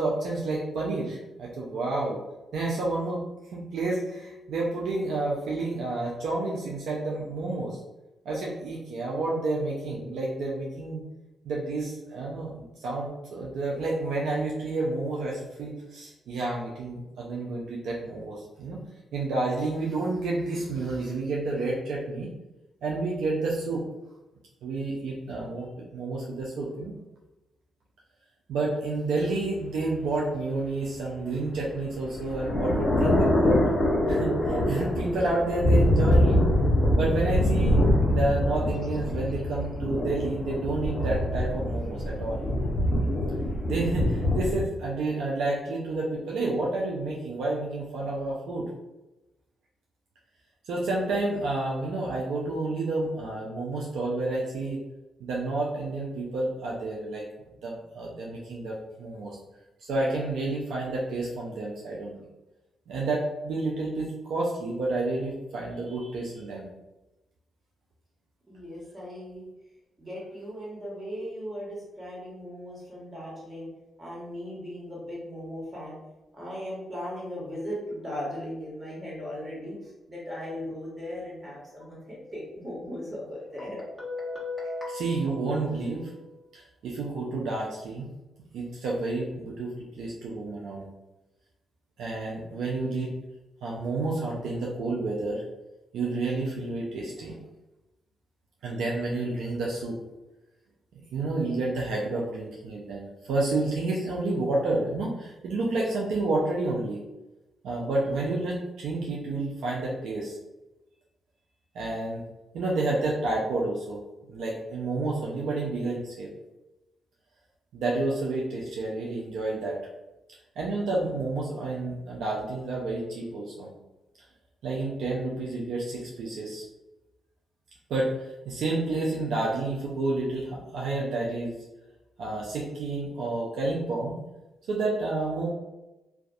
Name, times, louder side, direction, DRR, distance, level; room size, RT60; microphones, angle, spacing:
voice 1, 0.0-2.2 2.5-3.3 3.5-7.8 8.3-11.0 11.4-18.8 19.1-22.3 22.8-23.8 24.6-25.7 25.9-26.9 28.5-33.6 34.1-36.4 37.0-42.4 43.7-48.7 50.6-54.8 55.2-57.2 57.6-59.4 59.8-62.2 62.9-66.7 84.9-86.1 86.5-88.1 88.5-90.9 92.0-93.1 93.6-95.4 95.9-97.4 98.6-100.0 101.1-107.0 107.6-110.4 111.7-112.2 112.5-114.0 114.3-116.3 117.7-119.8 120.6-123.7 124.6-126.6 127.9-131.5 132.2-134.2 134.7-135.5, right 2 dB, 75° right, -3 dB, 0.4 m, -30 dB
sound 1, 31.5-44.6, left 1 dB, 55° left, 0.6 m, -24 dB
voice 2, 68.5-69.5 70.0-73.7 74.0-76.0 76.3-83.8 84.6-84.7, equal, 30° right, -5 dB, 1.3 m, -38 dB
Guitar, 83.6-86.4, left 2 dB, ahead, 1.1 m, -37 dB
2.4 x 2.3 x 2.3 m, 1.0 s
supercardioid pair, 50°, 0 cm